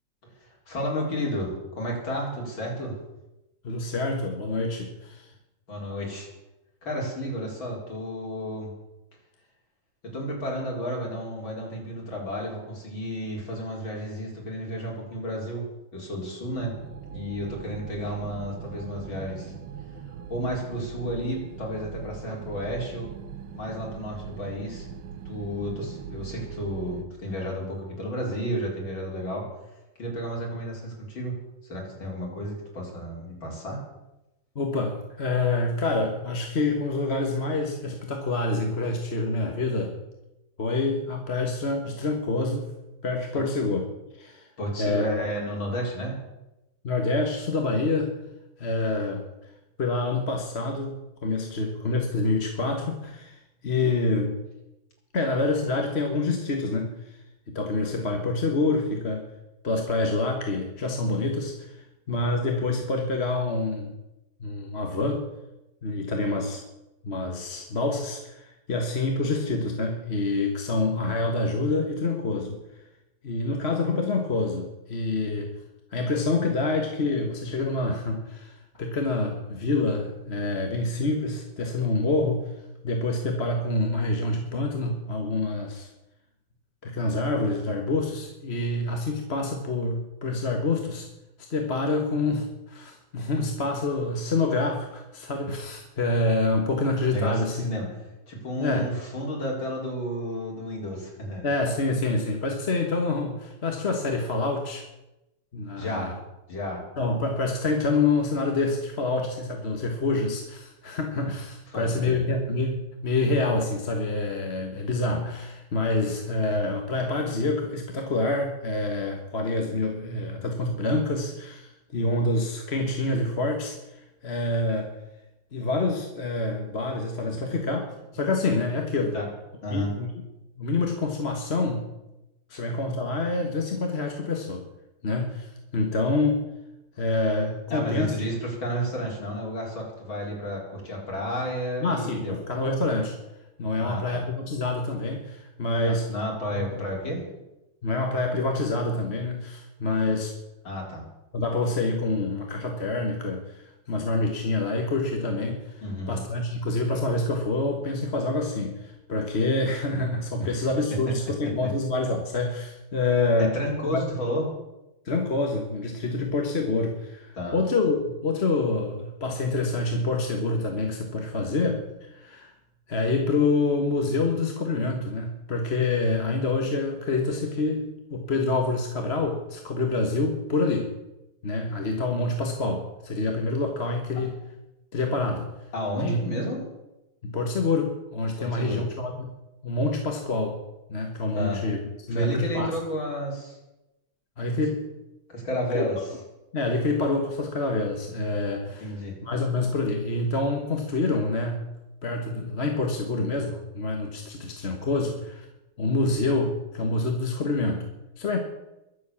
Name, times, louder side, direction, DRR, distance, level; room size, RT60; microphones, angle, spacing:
voice 1, 0.2-2.9 5.7-6.3 6.8-8.7 10.0-15.7 15.9-16.7 17.1-19.5 20.3-23.1 23.5-24.9 25.3-29.5 30.0-31.4 31.7-33.8 43.3-43.4 44.6-46.2 97.1-97.9 98.3-101.5 105.8-106.1 106.5-106.8 111.7-112.2 127.3-127.6 129.1-129.3 129.6-129.9 132.5-132.6 137.7-142.4 143.8-144.2 145.9-147.2 150.7-151.0 155.8-156.2 160.4-160.6 161.4-161.7 163.4-164.5 167.4-167.6 184.1-184.2 185.7-186.6 188.4-188.9 191.4-191.6 192.1-193.6 195.3-196.0 198.8-199.2, equal, 70° left, -2 dB, 5.3 m, -32 dB
voice 2, 3.6-5.3 34.5-39.9 40.6-42.7 43.0-43.8 44.1-44.5 44.8-45.3 46.8-48.1 48.6-49.2 49.8-54.3 55.1-57.2 57.5-59.2 59.6-63.9 64.4-65.3 65.8-66.6 67.0-72.6 73.2-75.5 75.9-82.5 82.8-85.9 86.8-91.1 91.5-97.7 98.6-98.9 101.4-104.8 105.5-106.2 107.0-124.9 125.5-127.9 128.1-129.2 129.7-130.1 130.6-131.8 132.5-134.6 135.0-136.4 137.0-138.1 141.8-143.2 143.6-146.1 146.5-146.8 147.8-150.3 151.3-155.7 156.1-163.5 163.9-164.0 165.0-172.5 172.9-180.9 181.4-184.4 184.9-185.5 186.0-186.2 187.2-189.3 189.6-190.6 190.9-191.8 192.1-192.7 194.4-194.8 195.7-195.9 196.5-199.0 199.2-201.7 202.0-205.5 205.8-208.4, left 3 dB, 35° left, 3 dB, 1.5 m, -27 dB
sound 1, 16.5-27.0, right 8 dB, 90° right, 1.8 m, -40 dB
22.0 x 7.6 x 7.2 m, 0.96 s
omnidirectional pair, 2.2 m